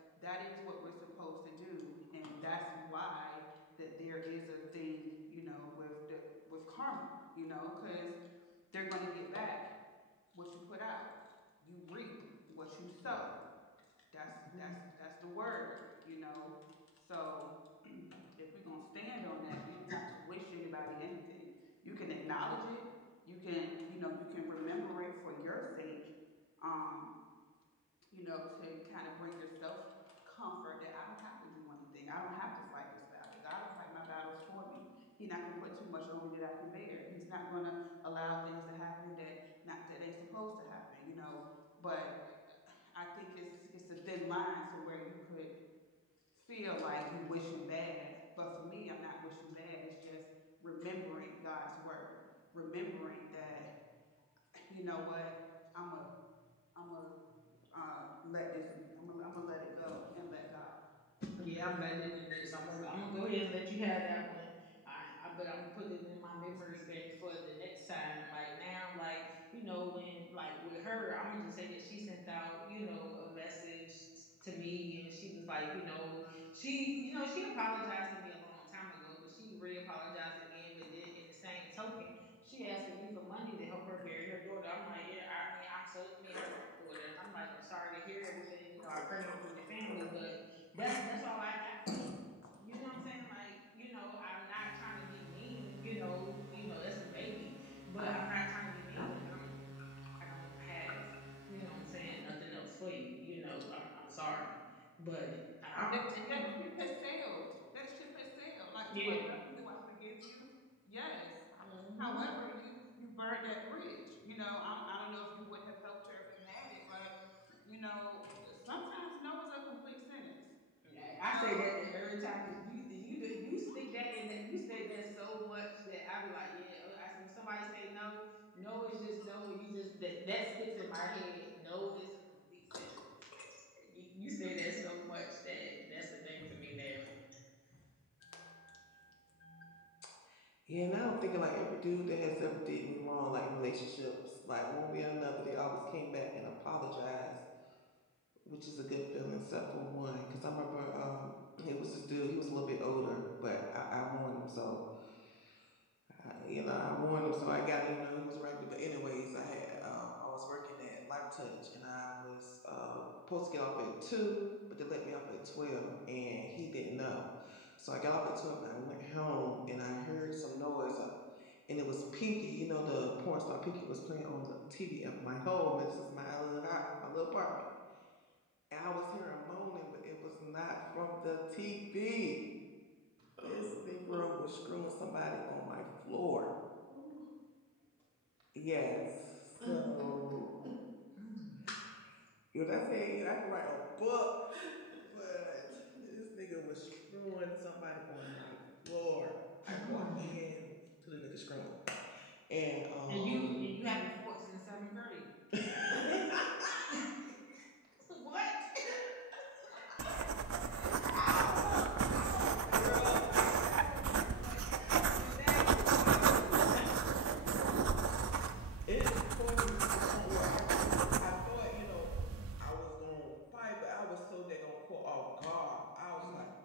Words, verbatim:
that is what we're supposed to do, and that's why that there is a thing, you know, with the with karma, you know, because they're going to get back what you put out. You reap what you sow. That's that's that's the word, you know. So if we're gonna stand on that, you don't have to wish anybody anything. You can acknowledge it. You can, you know, you can remember it for your sake. Um, you know, to kind of bring yourself comfort that I don't have to do anything. I don't have to fight this battle. God will fight my battles for me. He's not gonna put too much on me that I can bear. He's not gonna allow things to happen that not that ain't supposed to happen, you know. But I think it's it's a thin line to where you could feel like you're wishing bad. But for me, I'm not wishing bad. It's just remembering God's word. Remembering that, you know what, I'm a, I'm a, uh, let this, I'm gonna, I'm gonna let it go and let God. Yeah, I'm letting it this. I'm gonna, I'm gonna go ahead and let you have that one. I, I, but I'm gonna put it in my memory bank for the next time. Like now, like, you know, when, like with her, I'm gonna just say that she sent out, you know, a message to me, and she was like, you know, she, you know, she apologized to me a long time ago, but she re-apologized again, but then in the same token, she asked me for money to help her bury her daughter. I'm like, yeah, I mean, I'm so me her daughter. I'm like, I'm sorry to hear everything, you know, I pray for the family, but that's that's all I got. You know what I'm saying? Like, you know, I'm not trying to be mean, you know, you know, that's a baby, but I'm not trying to be mean. I don't, I don't have, you know what I'm saying, nothing else for you, you know, I'm, I'm sorry. But I don't that, that ship has sailed. That ship has sailed. Like, yeah. Do I forgive you? Yes. Mm-hmm. However, you, you burned that bridge. You know, I, I don't know if you would have helped her if you had it, but, you know, sometimes no is a complete sentence. Yeah, I say that every time. You, you, you stick that in there. You say that so much that I be like, yeah, when somebody say no, no is just no. You just, that, that sticks in my head. No is a complete sentence. You, you say that so much that that's the thing to me now. Yeah, and I don't think like every dude that has ever did me wrong, like relationships, like one way or another, they always came back and apologized, which is a good feeling, except for one. Because I remember um, it was this dude, he was a little bit older, but I, I warned him, so, I, you know, I warned him, so I got, you know, he was right. But anyways, I had, um, I was working at Life Touch, and I was uh, supposed to get off at two, but they let me off at twelve, and he didn't know. So I got off at twelve, and I went home, and I heard some noise, uh, and it was Pinky, you know, the porn star Pinky was playing on the T V at my home. This is my little house, my little apartment. And I was hearing moaning, but it was not from the T V. This big girl was screwing somebody on my floor. Yes. So, you know, that's saying I can write a book, but this nigga was screwing somebody on my floor. I walked in to the nigga screwing. And, um, and you and you had sports in seventh grade. What?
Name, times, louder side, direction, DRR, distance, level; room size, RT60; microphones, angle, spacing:
voice 1, 0.2-3.4 3.8-8.1 8.7-9.6 10.3-11.1 11.6-12.1 12.5-13.4 14.1-16.5 17.1-17.5 17.8-21.5 21.8-22.8 23.2-25.9 26.6-27.1 28.1-29.8 30.1-34.8 35.2-37.7 38.0-39.3 39.6-41.4 41.8-43.5 43.7-45.5 46.4-50.2 50.6-52.2 52.5-53.7 54.5-55.3 55.7-56.1 56.7-57.2 57.7-60.8 86.2-86.6 86.9-87.0 88.2-88.3 88.8-90.1 90.9-91.0 91.9-92.1 92.4-93.0 98.0-98.1 99.0-99.1 99.4-100.2 105.7-106.0 106.3-110.4 110.9-111.7 112.0-120.3 121.3-121.6 132.7-133.1 136.4-136.5 138.2-139.8 140.7-140.8, left 2 dB, 85° left, 0 dB, 1.5 m, -46 dB
voice 2, 61.4-86.5 86.8-92.0 92.6-99.4 100.1-101.0 101.5-106.6 108.9-109.4 111.6-112.2 120.8-128.2 128.5-132.9 133.9-137.4 191.2-191.5 199.6-200.3 203.1-205.2 206.9-207.1 207.5-207.7 208.1-208.9 209.7-209.9 210.1-210.2 210.7-215.7 216.0-216.8 217.2-218.7, equal, 10° left, -6 dB, 1.9 m, -44 dB
sound 1, 94.6-102.2, right 1 dB, 55° right, 1.1 m, -53 dB
voice 3, 140.0-147.4 148.5-155.6 156.1-164.4 164.7-171.1 171.4-177.6 178.7-182.3 183.4-186.5 188.5-189.4 189.7-190.5 191.6-192.2 192.5-194.5 195.1-198.6 198.8-199.3 199.7-200.7 201.1-203.6 205.5-207.1 209.9-210.2 212.7-213.2 216.7-216.9 218.9-219.8 220.1-220.7 220.9-222.1 222.6-226.5, left 2 dB, 50° left, 1 dB, 0.7 m, -40 dB
voice 4, 183.2-184.2 186.9-187.2 189.6-190.7 194.5-195.3 198.1-198.5 205.9-207.6 208.8-209.0 210.0-210.1 210.9-211.1 214.7-215.3 219.2-219.3 219.6-219.8 222.6-222.7 223.1-223.2 226.2-226.3, right 1 dB, 20° right, -7 dB, 2.6 m, -47 dB
sound 2, 210.0-222.7, right 6 dB, 90° right, 0.4 m, -34 dB
7.9 x 6.3 x 4.4 m, 1.5 s
head